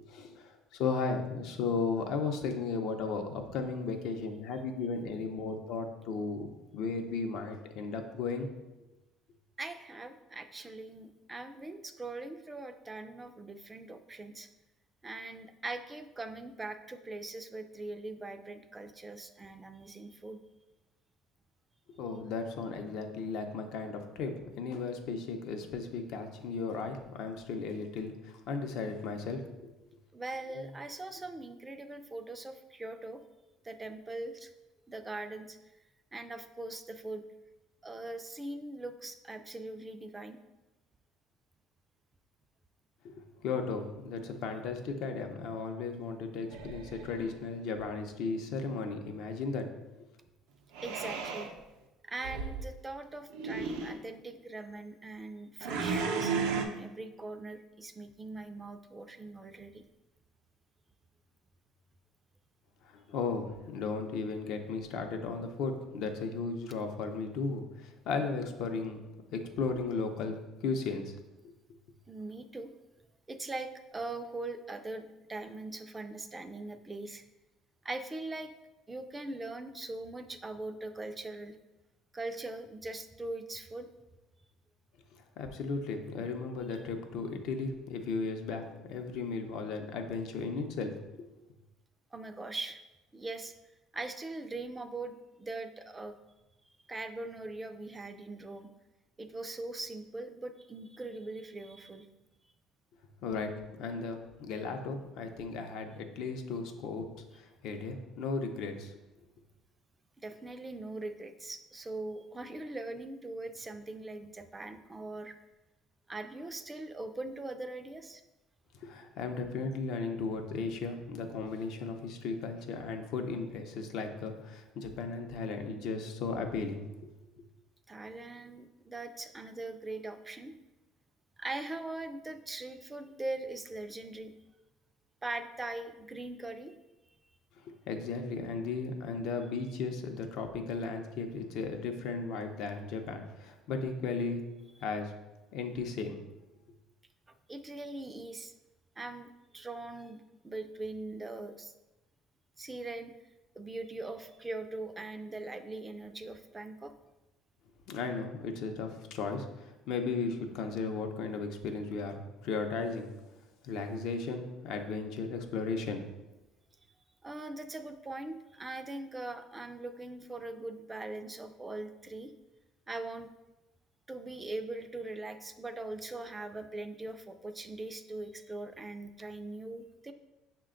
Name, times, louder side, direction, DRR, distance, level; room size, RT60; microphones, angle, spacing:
voice 1, 0.0-8.5 22.0-29.7 30.5-30.7 43.0-43.1 43.4-49.8 62.9-69.0 69.3-71.1 85.4-91.3 103.2-103.5 103.8-107.1 107.4-108.9 118.8-127.1 137.6-144.4 144.8-145.1 145.5-146.2 157.9-163.1 163.6-166.1, left 4 dB, 70° left, 5 dB, 0.5 m, -35 dB
voice 2, 9.6-14.5 15.0-20.4 30.1-33.2 33.6-34.5 34.9-35.6 36.1-37.2 37.8-40.4 50.8-51.5 52.0-59.8 72.1-72.7 73.3-77.2 77.8-78.5 78.9-81.6 82.1-83.9 92.1-92.8 93.1-93.5 93.9-96.2 96.9-98.7 99.2-102.1 110.2-115.4 116.1-118.2 127.9-130.5 131.4-134.3 135.2-136.7 147.5-148.5 149.0-149.3 149.5-151.7 152.6-153.1 153.6-156.9 167.2-172.3 172.9-173.3 174.1-180.1, right 2 dB, 20° right, 8 dB, 0.3 m, -41 dB
sound 1, 46.5-47.4 50.7-51.5 52.2-52.7 53.3-54.0 55.6-56.7, right 5 dB, 85° right, 0.5 m, -34 dB
5.6 x 2.2 x 3.7 m, 1.0 s
supercardioid pair, 95°, 0 cm